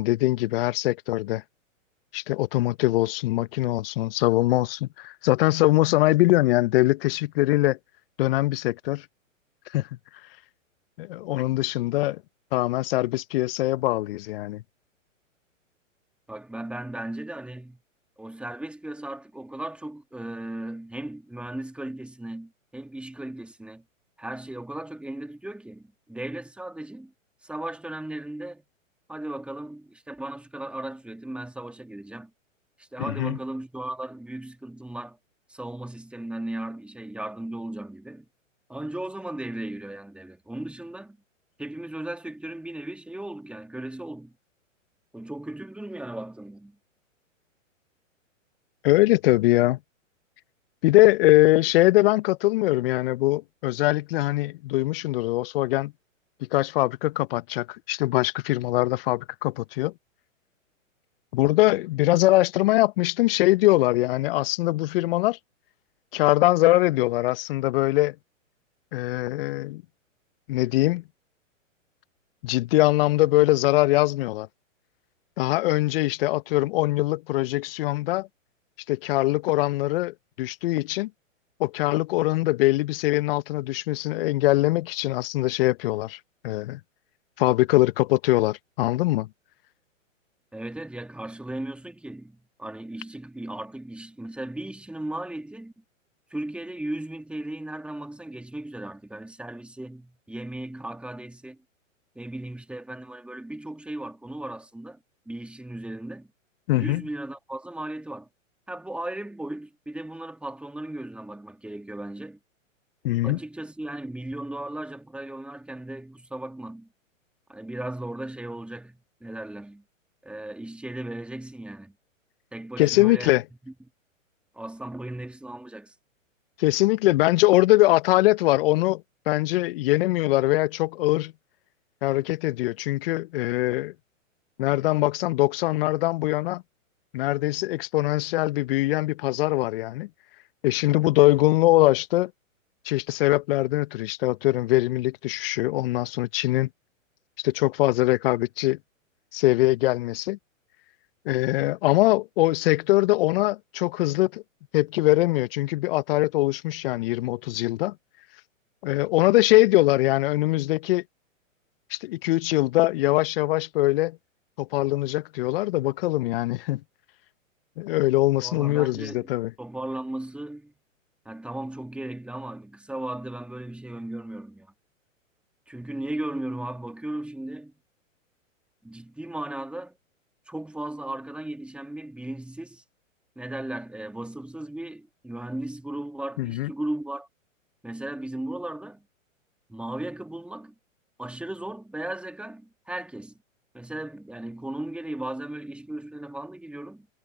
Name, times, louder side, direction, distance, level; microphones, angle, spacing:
voice 1, 0.0-1.4 2.1-7.8 8.2-9.0 9.7-9.9 11.0-12.2 12.5-14.6 33.2-33.4 48.8-49.8 50.8-55.9 56.5-59.9 61.3-65.4 66.1-68.1 68.9-69.8 70.5-71.0 72.4-74.5 75.4-78.3 78.9-81.1 81.6-86.2 86.4-86.8 87.4-89.3 106.7-107.0 113.0-113.4 122.8-123.4 126.6-131.3 132.0-133.9 134.6-136.6 137.1-140.1 140.6-142.3 142.8-146.7 147.4-148.8 149.3-150.4 151.2-154.4 154.7-157.9 158.8-161.0 161.9-164.2 164.6-166.8 167.8-169.5 186.4-186.7, left 18 dB, 45° left, 1.4 m, -22 dB
voice 2, 16.3-17.8 18.2-23.8 24.2-27.1 27.4-28.6 29.1-32.3 32.8-35.2 35.5-38.3 38.7-41.2 41.6-44.3 45.1-46.8 90.5-95.8 96.3-101.6 102.1-105.0 105.3-106.3 106.7-108.3 108.7-112.4 113.2-116.9 117.5-119.8 120.2-121.9 122.5-123.7 124.5-125.9 168.4-169.3 169.6-170.7 171.2-174.7 175.7-177.7 178.8-179.9 180.5-182.8 183.4-187.3 187.8-189.0 189.7-190.7 191.2-193.3 193.7-197.1, right 1 dB, 5° right, 2.7 m, -36 dB
hypercardioid pair, 120°, 40 cm